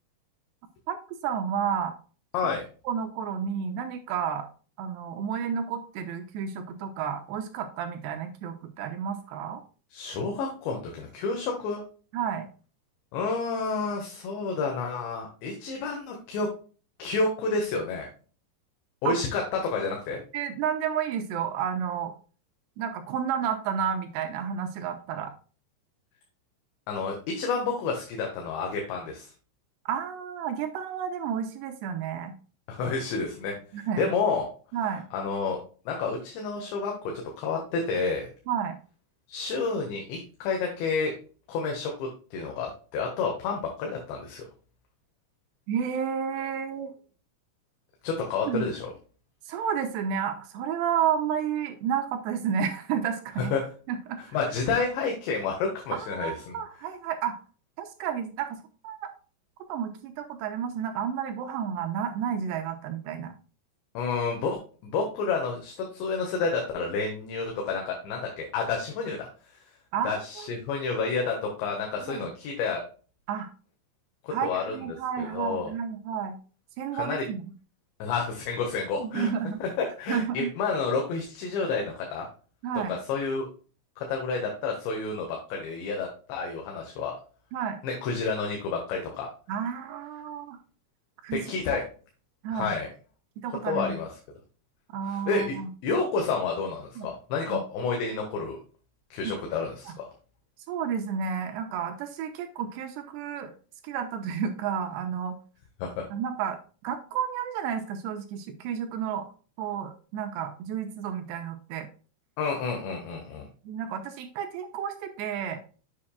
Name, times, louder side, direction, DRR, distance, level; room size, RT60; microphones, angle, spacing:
voice 1, 0.9-1.9 2.4-2.5 2.9-4.5 4.8-9.6 12.1-12.5 19.1-19.2 20.3-22.1 22.8-25.3 29.9-32.3 33.7-34.1 34.7-35.0 38.5-38.8 45.7-46.9 48.4-48.7 49.5-53.5 53.9-54.4 55.9-57.4 57.8-59.1 59.7-63.3 69.9-70.5 72.1-72.3 73.3-73.5 74.3-76.4 76.8-77.5 79.0-79.6 80.1-80.5 82.6-83.0 87.5-87.8 89.5-90.6 91.2-91.5 92.4-92.7 93.4-94.0 94.9-95.7 97.0-97.1 97.5-97.6 99.2-99.4 99.9-100.0 100.7-103.5 103.8-105.4 106.1-109.3 109.6-111.9 113.7-115.6, right 8 dB, 80° right, 7 dB, 2.7 m, -31 dB
voice 2, 2.3-2.6 9.9-11.8 13.1-16.5 17.0-18.1 19.0-20.2 26.9-29.3 32.7-34.5 35.1-35.6 35.9-38.3 39.3-41.1 41.5-44.4 48.0-48.9 53.5-53.6 54.3-56.6 64.0-69.3 70.1-72.8 74.2-74.8 75.2-75.7 76.9-77.2 78.0-79.3 79.6-82.3 82.9-83.5 84.0-87.1 87.8-89.3 91.3-91.8 92.5-92.9 93.7-94.1 95.1-95.6 95.8-98.6 99.1-100.1 105.8-106.0 112.4-113.5, left 4 dB, 75° left, 1 dB, 3.6 m, -30 dB
7.5 x 7.4 x 2.2 m, 0.37 s
omnidirectional pair, 5.2 m